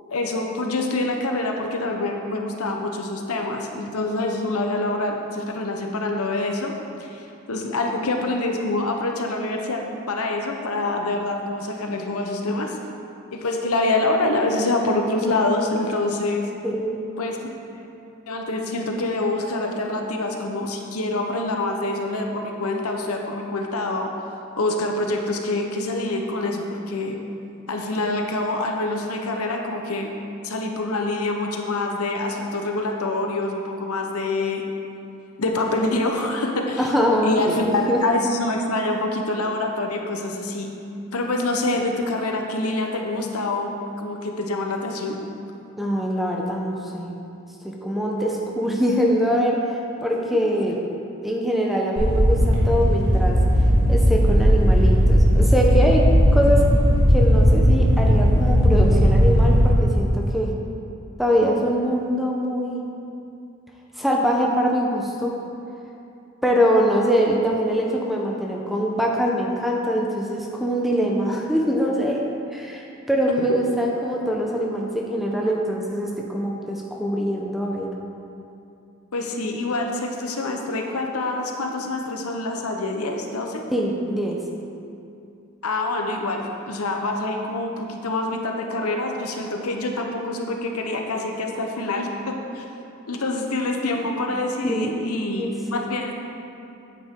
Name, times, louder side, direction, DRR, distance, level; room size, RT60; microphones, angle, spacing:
voice 1, 0.1-6.7 7.0-12.8 13.3-16.5 17.2-17.5 18.3-27.2 27.7-30.1 30.4-34.6 35.4-36.9 37.2-40.7 41.1-43.7 44.0-45.2 73.4-73.5 79.1-83.6 85.6-92.7 93.1-96.1, left 2 dB, 85° left, 2 dB, 0.9 m, -26 dB
voice 2, 16.6-17.1 36.8-38.0 45.8-47.1 47.6-49.6 50.0-50.8 51.2-53.4 53.9-56.0 56.3-56.6 57.1-60.5 61.2-62.8 64.0-65.3 66.4-72.2 72.5-77.9 83.7-84.4 94.6-94.9 95.4-95.9, equal, ahead, -2 dB, 0.7 m, -23 dB
Low Rumbling, 52.0-59.7, equal, 80° right, 2.0 m, -17 dB
9.1 x 8.6 x 3.7 m, 2.6 s
head